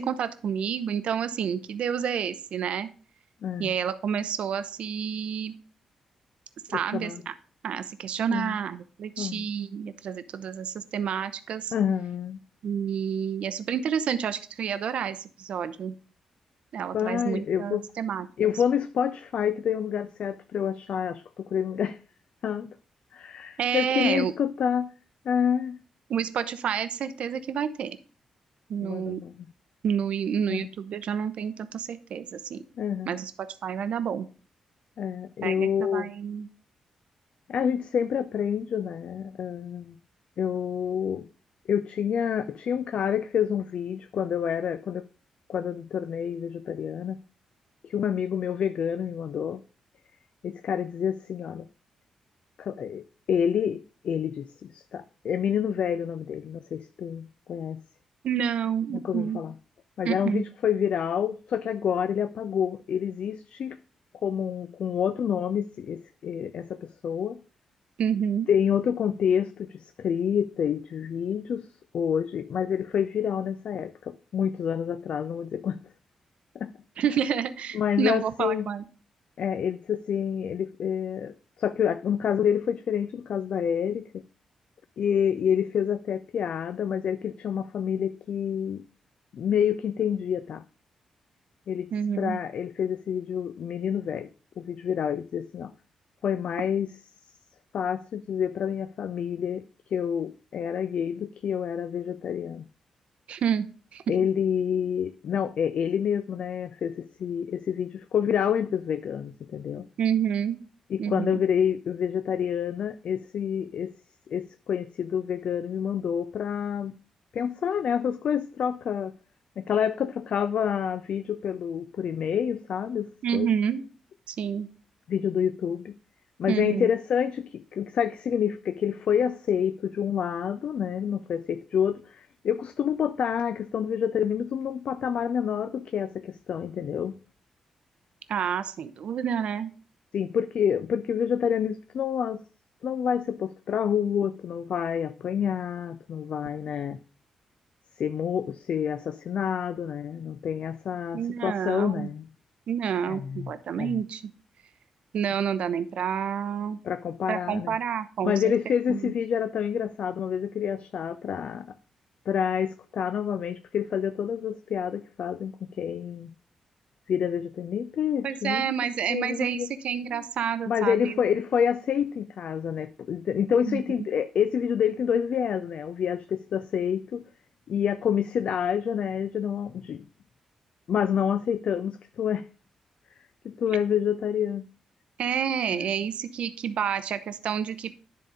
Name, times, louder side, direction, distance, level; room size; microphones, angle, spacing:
voice 1, 0.0-2.9 3.6-5.6 6.7-7.3 7.6-11.7 12.6-15.9 16.7-18.3 23.6-24.3 26.1-28.0 28.7-29.2 29.8-32.6 33.1-34.3 35.4-36.5 58.2-59.4 60.0-60.4 68.0-68.5 77.0-78.8 91.9-92.4 103.3-103.7 103.9-104.0 110.0-110.6 111.0-111.4 123.2-123.8 124.3-124.7 126.5-126.9 138.3-139.7 151.1-152.1 152.7-154.2 155.1-156.8 157.3-158.5 158.9-159.1 168.2-171.2 173.6-174.1 185.2-187.9, right 8 dB, 70° right, 0.6 m, -29 dB
voice 2, 3.4-3.7 6.7-7.2 8.3-8.6 9.2-9.5 11.7-12.4 16.9-17.8 18.4-22.0 22.4-22.7 23.1-24.9 25.3-25.8 28.8-29.5 30.5-30.7 32.8-33.2 35.0-36.1 37.5-39.9 40.4-41.3 41.7-45.0 45.5-47.2 47.8-49.6 50.4-51.7 52.6-57.8 58.9-59.5 60.0-63.8 64.2-67.4 68.5-71.7 71.9-75.8 76.6-76.7 77.7-78.7 79.4-84.2 85.0-88.8 89.3-90.6 91.7-91.9 92.2-94.3 94.6-95.7 96.2-96.9 97.7-99.7 99.9-102.6 104.1-109.9 110.9-113.9 114.3-117.0 117.3-119.1 119.6-123.5 125.1-125.9 126.4-137.2 140.1-142.4 142.8-147.0 148.0-152.3 153.1-153.5 153.8-154.0 156.8-157.7 158.2-161.7 162.3-166.3 167.1-168.6 169.1-169.7 170.1-170.2 170.7-177.2 177.7-180.0 180.9-182.4 183.4-184.7 185.7-185.8, left 8 dB, 65° left, 0.4 m, -28 dB
10.5 x 3.7 x 5.2 m
supercardioid pair, 45°, 2 cm